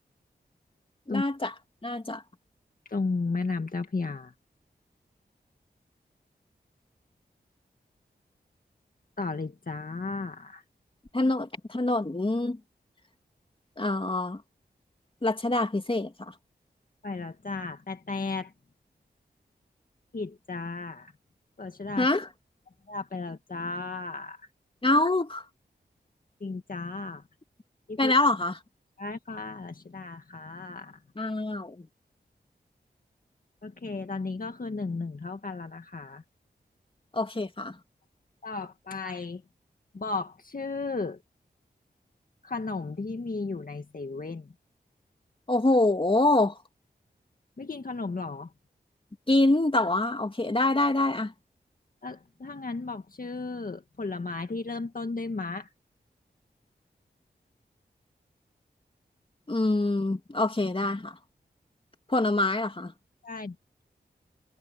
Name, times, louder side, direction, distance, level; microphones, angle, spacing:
voice 1, 1.1-1.5 1.8-2.2 11.1-12.6 13.8-14.4 15.2-16.3 22.0-22.3 24.8-25.4 28.0-28.6 31.2-31.9 37.1-37.8 45.5-46.6 49.3-51.3 59.5-61.2 62.1-62.9, left 2 dB, 30° left, 2.9 m, -25 dB
voice 2, 2.9-4.3 9.2-10.6 17.0-18.5 20.1-21.1 21.6-22.1 22.9-24.4 26.4-27.2 27.9-28.1 29.0-31.0 33.6-36.2 38.4-39.4 39.9-41.2 42.4-44.5 47.6-48.5 52.0-55.7 63.2-63.5, left 3 dB, 55° left, 1.9 m, -34 dB
cardioid pair, 50°, 18 cm